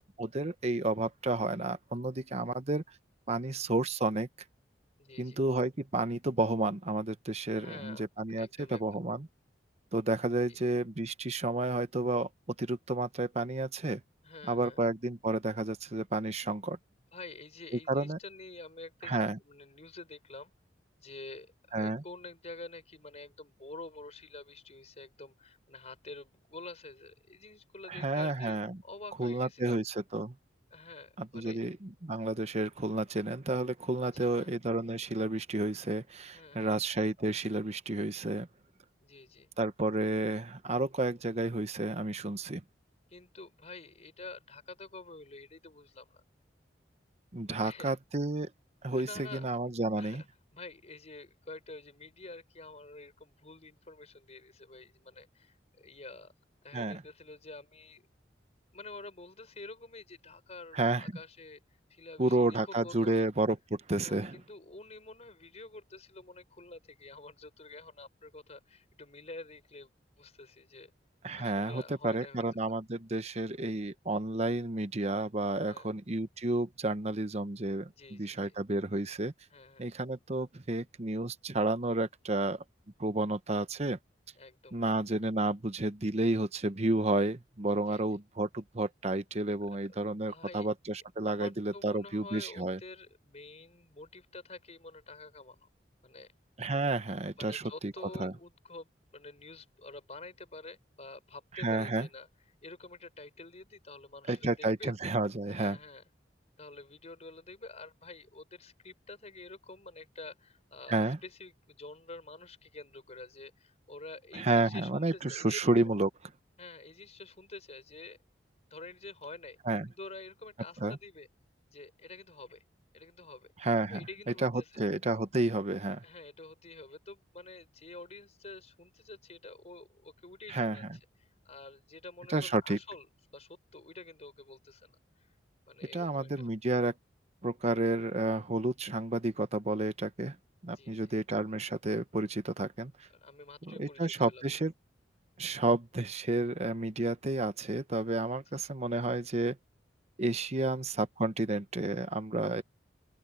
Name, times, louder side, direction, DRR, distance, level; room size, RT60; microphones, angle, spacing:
voice 1, 0.2-2.8 3.3-4.3 5.2-9.3 9.9-12.3 12.6-14.0 14.5-16.8 17.9-18.2 19.0-19.4 21.7-22.0 27.9-28.8 29.2-30.3 31.2-38.5 39.6-42.6 47.3-48.5 48.8-50.2 56.7-57.0 60.7-61.1 62.2-64.4 71.2-79.3 79.8-82.6 83.0-84.0 84.7-92.8 96.6-97.9 98.2-98.3 101.6-102.1 104.3-105.8 110.9-111.2 114.3-116.1 119.7-119.9 120.8-121.0 123.6-124.0 124.4-126.0 130.5-130.9 132.3-132.8 135.9-136.9 137.4-140.4 140.6-143.1 143.7-144.7 145.4-149.6 150.2-152.6, right 2 dB, 35° right, 1.0 m, -31 dB
voice 2, 5.0-5.4 7.5-8.1 8.4-9.0 10.5-10.6 14.2-14.8 17.1-20.5 21.0-29.8 30.7-31.7 34.0-34.5 36.3-36.8 39.0-39.5 43.1-46.2 47.4-47.9 48.8-49.4 50.0-50.3 50.5-56.3 56.6-58.0 58.7-63.3 64.0-69.9 70.2-70.9 71.4-72.4 75.6-75.9 78.0-78.6 79.5-79.8 84.4-85.0 87.9-88.0 89.9-90.0 90.3-90.7 91.3-95.7 96.0-96.3 97.4-102.3 102.6-104.9 105.5-106.0 106.6-115.6 116.6-118.2 118.7-119.6 120.0-121.3 121.7-122.6 122.9-123.5 123.9-124.8 126.0-130.8 131.2-133.1 133.3-135.3 135.7-136.5 140.7-141.1 143.1-144.4 150.6-150.7 152.5-152.6, left 3 dB, 40° left, 5.1 m, -48 dB
open air
head